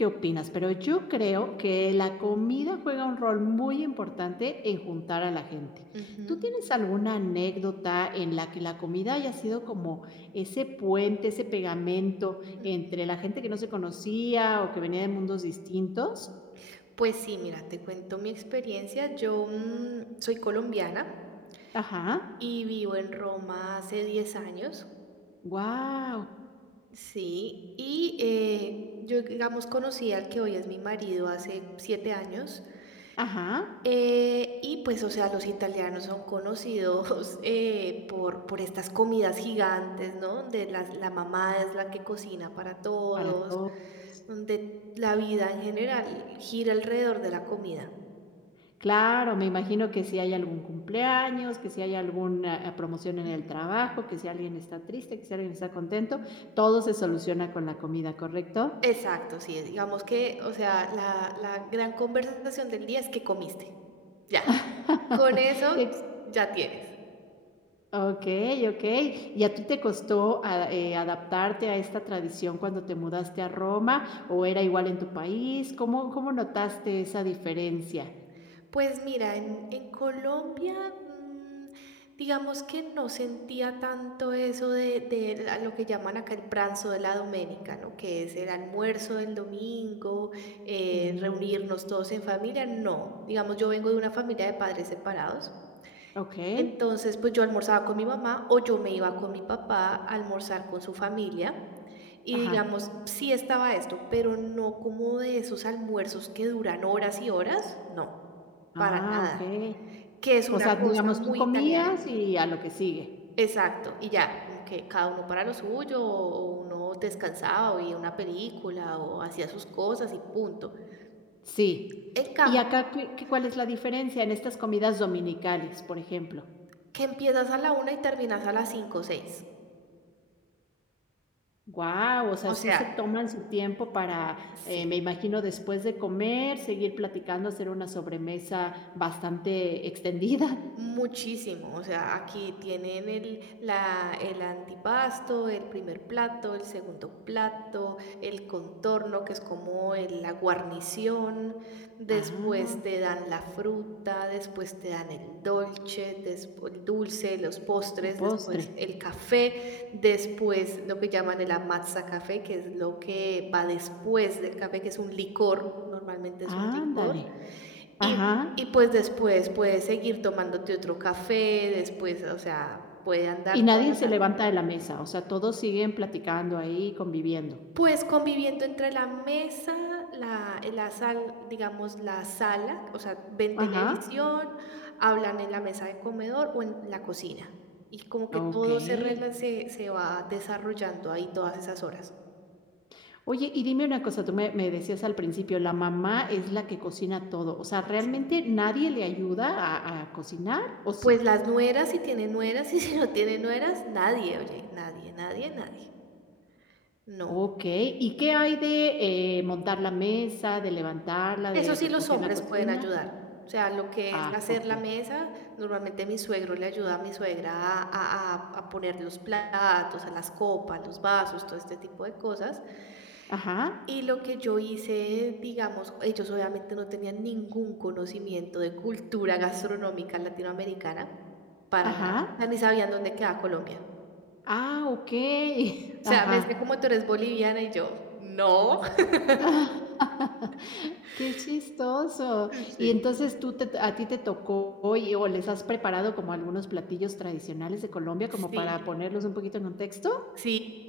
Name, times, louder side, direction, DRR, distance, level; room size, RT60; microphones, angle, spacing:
voice 1, 0.0-5.7 6.0-16.3 21.7-22.4 25.4-26.3 33.2-33.7 43.2-43.7 48.8-58.8 64.5-65.2 65.8-65.9 67.9-78.1 90.9-91.6 96.2-96.7 102.3-102.6 108.7-109.8 110.5-113.2 121.5-121.9 122.5-126.5 131.7-140.7 152.1-152.8 158.0-158.7 166.4-167.2 168.0-168.5 173.5-177.7 183.6-184.0 188.3-189.2 192.9-201.1 207.3-211.8 212.1-212.3 212.6-212.9 214.1-214.3 214.7-214.8 223.3-223.9 231.8-232.3 234.5-236.5 239.4-239.7 240.0-250.3, left 3 dB, 20° left, 11 dB, 0.3 m, -29 dB
voice 2, 5.9-6.4 12.6-12.7 16.6-21.0 22.4-24.8 27.0-27.5 27.8-28.7 29.0-33.2 33.8-43.5 44.3-47.9 53.2-53.3 58.8-63.5 64.3-64.5 65.1-65.8 66.3-66.8 78.7-95.5 95.8-96.1 96.6-101.5 102.0-108.1 108.8-109.4 110.2-111.8 113.4-120.7 122.2-122.6 126.9-129.2 132.5-132.8 134.8-134.9 140.8-167.2 167.5-168.2 168.6-172.8 173.1-174.1 177.8-187.5 187.9-192.1 198.1-198.2 201.0-205.7 207.1-207.4 211.5-213.1 213.5-221.6 222.0-223.3 223.9-231.1 231.7-233.8 236.1-239.4 241.0-241.5 242.5-243.0 248.5-248.8 250.4-250.6, right 3 dB, 55° right, 12 dB, 0.6 m, -29 dB
16.0 x 8.6 x 8.4 m, 2.2 s
head